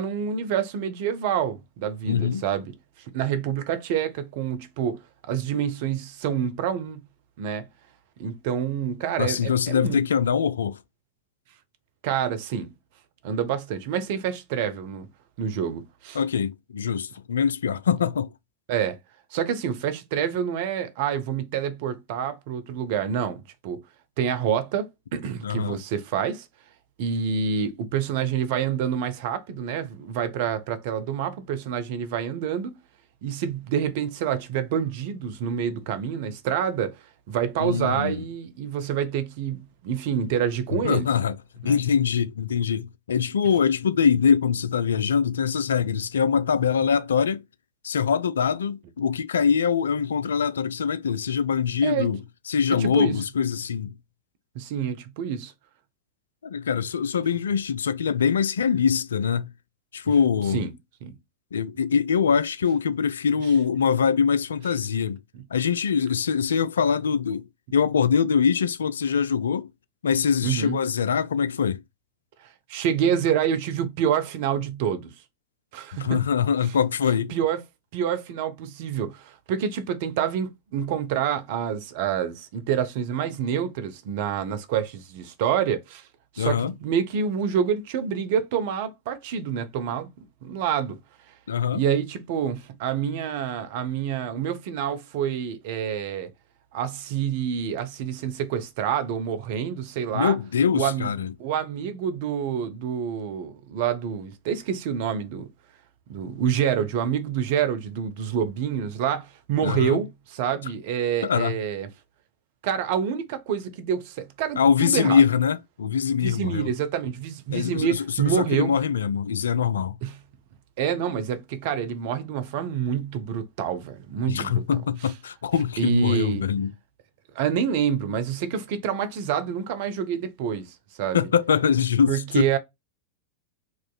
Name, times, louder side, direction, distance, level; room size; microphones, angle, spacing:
voice 1, 0.0-2.7 3.1-5.0 5.3-7.0 7.4-7.7 8.2-10.0 12.0-12.7 13.2-15.1 15.4-16.2 18.7-19.0 19.3-23.4 23.6-23.8 24.2-26.5 27.0-32.8 33.2-37.0 37.3-41.1 41.6-41.8 51.8-52.1 52.8-53.1 54.5-55.5 60.5-60.7 61.0-61.1 65.3-65.4 70.4-70.8 72.7-75.1 75.7-76.2 77.3-77.6 77.9-86.0 86.3-90.1 90.4-91.0 91.7-96.3 96.7-100.4 100.7-101.1 101.4-105.5 106.1-111.9 112.6-115.2 116.2-118.7 120.0-120.2 120.8-124.6 125.8-126.4 127.3-131.2 132.1-132.6, right 8 dB, 50° right, 0.7 m, -27 dB
voice 2, 2.1-2.4 9.2-10.8 16.1-18.3 25.4-25.8 37.6-38.2 40.7-47.4 47.8-52.2 52.5-53.9 56.4-59.5 59.9-60.7 61.5-65.2 65.5-69.7 70.0-71.8 76.0-77.3 86.4-86.7 91.5-91.8 100.1-101.3 109.6-110.0 111.2-111.6 114.6-116.7 117.5-120.0 124.3-126.7 131.1-132.5, left 7 dB, 65° left, 0.3 m, -23 dB
4.8 x 2.9 x 2.2 m
figure-of-eight pair, 90°, 0 cm